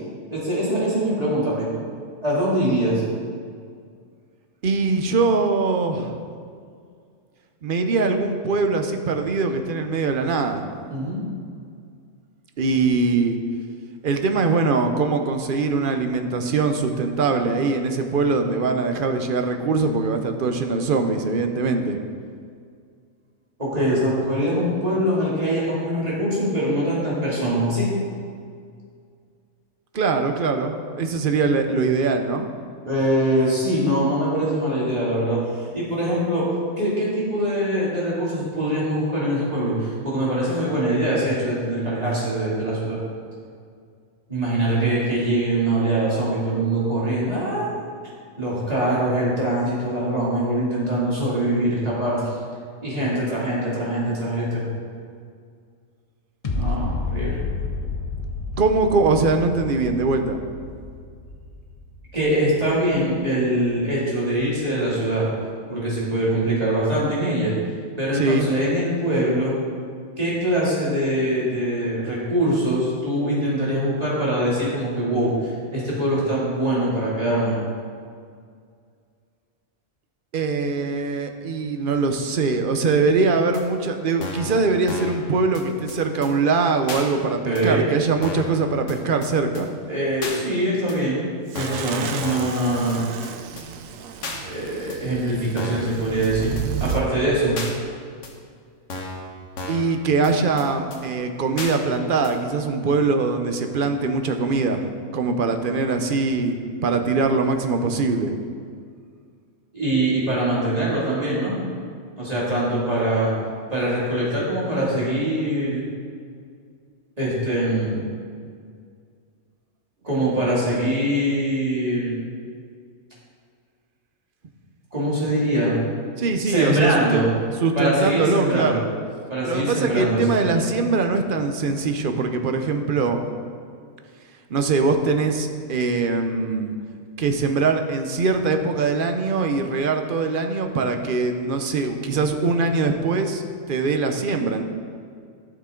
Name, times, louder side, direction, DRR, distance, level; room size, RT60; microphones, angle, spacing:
voice 1, 0.3-1.7 2.2-3.0 10.9-11.3 23.6-27.9 32.8-35.4 35.7-36.4 36.8-43.0 44.3-47.7 48.4-52.3 52.8-54.6 56.6-57.5 62.1-65.3 65.7-67.5 68.0-69.5 70.2-77.6 87.5-87.8 89.9-91.2 91.5-93.0 94.5-97.6 109.7-111.6 112.2-113.3 113.7-115.8 117.2-118.0 120.0-122.1 124.9-125.8 126.4-127.3 127.7-128.8 129.3-130.4, right 1 dB, 30° right, -8 dB, 2.7 m, -23 dB
voice 2, 4.6-6.2 7.6-10.6 12.6-13.4 14.0-22.0 29.9-32.5 58.6-60.4 68.1-68.5 80.3-89.7 99.7-104.8 105.1-106.6 106.8-108.4 126.2-127.3 127.6-128.9 129.4-133.2 134.5-136.7 137.2-143.4 143.7-144.6, right 4 dB, 50° right, 6 dB, 0.8 m, -22 dB
sound 1, 56.4-63.5 63.9-64.0, left 3 dB, 30° left, 0.8 m, -31 dB
sound 2, 83.5-83.6 84.2-84.5 84.9-85.2 85.5-85.6 85.9-86.0 86.2-86.3 86.9-87.0 87.5-87.6 88.2-88.5 88.9-89.0 89.2-89.3 89.5-89.6 90.2-90.4 90.9-91.0 91.5-91.9 92.2-92.6 92.9-93.0 93.2-93.3 93.6-93.7 94.2-94.4 94.9-95.0 95.6-95.9 96.2-96.3 96.6-96.7 96.9-97.0 97.6-97.7 98.2-98.3 98.9-99.2 99.6-99.9 100.2-100.3 100.6-100.7 100.9-101.0 101.6-101.7 102.2-102.3, left 2 dB, 65° left, 1.4 m, -33 dB
sound 3, 91.5-97.0, right 7 dB, 80° right, 1.0 m, -32 dB
13.0 x 6.7 x 3.8 m, 2.2 s
omnidirectional pair, 1.4 m